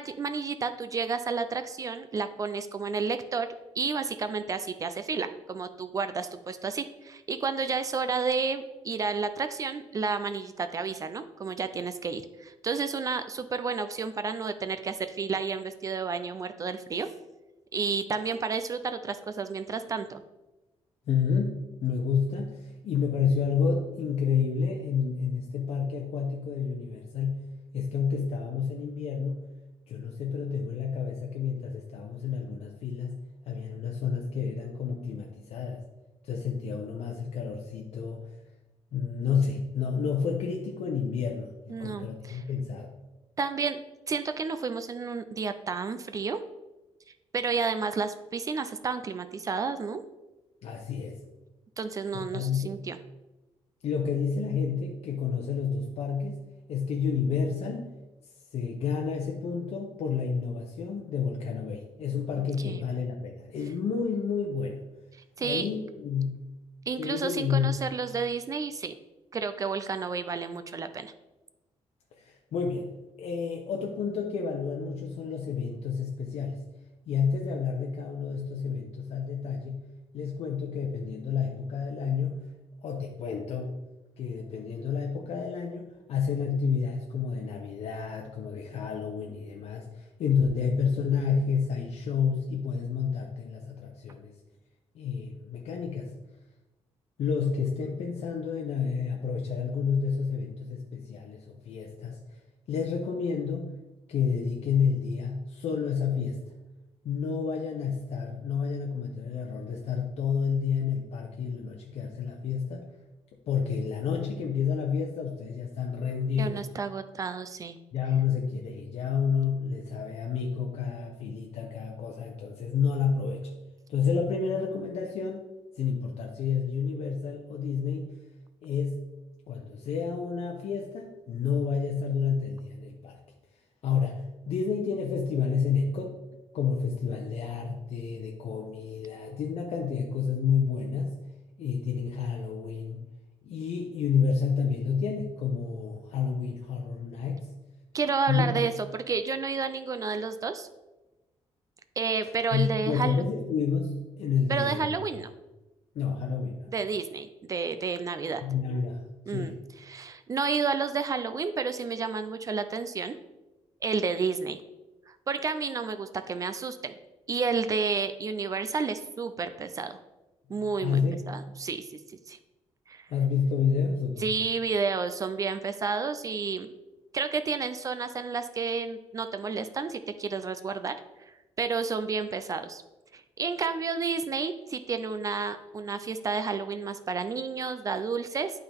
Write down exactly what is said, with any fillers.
manillita tú llegas a la atracción, la pones como en el lector y básicamente así te hace fila, como tú guardas tu puesto así. Y cuando ya es hora de ir a la atracción, la manillita te avisa, ¿no? Como ya tienes que ir. Entonces es una súper buena opción para no tener que hacer fila y en vestido de baño muerto del frío. Y también para disfrutar otras cosas mientras tanto. Uh-huh. Me gusta y me pareció algo increíble en, en este parque acuático de Universal. Es que aunque estábamos en invierno, yo no sé, pero tengo en la cabeza que mientras estábamos en algunas filas, habían unas zonas que eran como climatizadas. Entonces sentía uno más el calorcito. No sé, no, no fue crítico en invierno. No. También siento que no fuimos en un día tan frío, pero y además las piscinas estaban climatizadas, ¿no? Así es. Entonces no, no se sintió. Y lo que dice la gente que conoce los dos parques es que Universal se gana ese punto por la innovación de Volcano Bay. Es un parque sí. que vale la pena. Es muy, muy bueno. Sí, Ahí, incluso sí, sin conocer los de Disney, sí, creo que Volcano Bay vale mucho la pena. Muy bien. Eh, otro punto que evalúan mucho son los eventos especiales. Y antes de hablar de cada uno de estos eventos al detalle, les cuento que dependiendo la época del año, o te cuento que dependiendo la época del año, hacen actividades como de Navidad, como de Halloween y demás, en donde hay personajes, hay shows y puedes montarte en las atracciones eh, mecánicas. Los que estén pensando en eh, aprovechar algunos de esos eventos especiales o fiestas, les recomiendo que dediquen el día solo a esa fiesta. No vayan a estar, no vayan a cometer el error de estar todo el día en el parque y en la noche quedarse en la fiesta, porque en la noche que empieza la fiesta ustedes ya están rendidos. Ya uno está agotado, sí. Ya uno se quiere ir, ya uno le sabe a mico cada filita, cada cosa, entonces no la aprovecha. Entonces la primera recomendación, sin importar si es Universal o Disney, es cuando sea una fiesta, no vaya a estar durante el día en el parque. Ahora, Disney tiene festivales en Epcot, como el Festival de Arte, de Comida, tiene una cantidad de cosas muy buenas, eh, tienen Halloween, y Universal también lo tiene, como Halloween Horror Nights. Quiero hablar de eso, porque yo no he ido a ninguno de los dos, eh, pero el de Halloween... Pero de Halloween no. No, Halloween no. De Disney, de, de Navidad. De Navidad, sí. mm. No he ido a los de Halloween, pero sí me llaman mucho la atención el de Disney. Porque a mí no me gusta que me asusten. Y el de Universal es súper pesado. Muy, muy ¿Ah, sí? pesado. Sí, sí, sí, sí. ¿Has visto videos? Sí, videos. Son bien pesados y creo que tienen zonas en las que no te molestan si te quieres resguardar, pero son bien pesados. Y en cambio Disney sí tiene una, una fiesta de Halloween más para niños, da dulces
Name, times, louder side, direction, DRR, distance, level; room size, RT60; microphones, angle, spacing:
voice 1, 0.0-3.5 3.8-17.1 17.7-20.2 41.7-42.4 43.4-43.8 44.1-46.4 47.3-50.0 51.8-53.0 62.6-62.8 65.4-65.7 66.9-68.9 69.3-71.1 116.4-117.8 147.9-150.7 152.0-153.2 154.5-155.3 156.7-158.4 159.3-163.2 163.8-164.6 165.1-166.9 167.3-170.0 170.5-171.0 171.3-172.4 172.9-173.1 174.2-176.7 177.1-180.9 181.2-182.8 183.1-188.6, right 5 dB, 30° right, 9 dB, 0.4 m, -31 dB
voice 2, 21.1-27.4 27.7-29.4 29.9-33.2 33.5-35.8 36.2-38.2 38.9-42.9 50.6-51.2 52.1-52.8 53.8-56.4 56.7-57.9 58.5-64.8 65.4-66.4 67.0-67.7 72.1-72.9 73.2-76.6 77.1-79.8 80.1-82.4 82.8-83.7 84.2-94.3 94.9-96.1 97.2-102.2 102.7-103.7 104.1-106.4 107.0-112.8 113.5-116.6 117.9-123.5 123.9-125.4 125.8-128.1 128.6-129.0 129.5-133.2 133.8-136.1 136.5-141.1 141.6-143.0 143.4-147.4 148.3-148.6 152.5-155.0 155.9-156.7 158.4-159.0 159.3-159.5 170.8-171.2 173.1-174.3, left 6 dB, 70° left, 0 dB, 0.7 m, -30 dB
11.5 x 3.8 x 3.5 m, 1.1 s
cardioid pair, 150°, 11 cm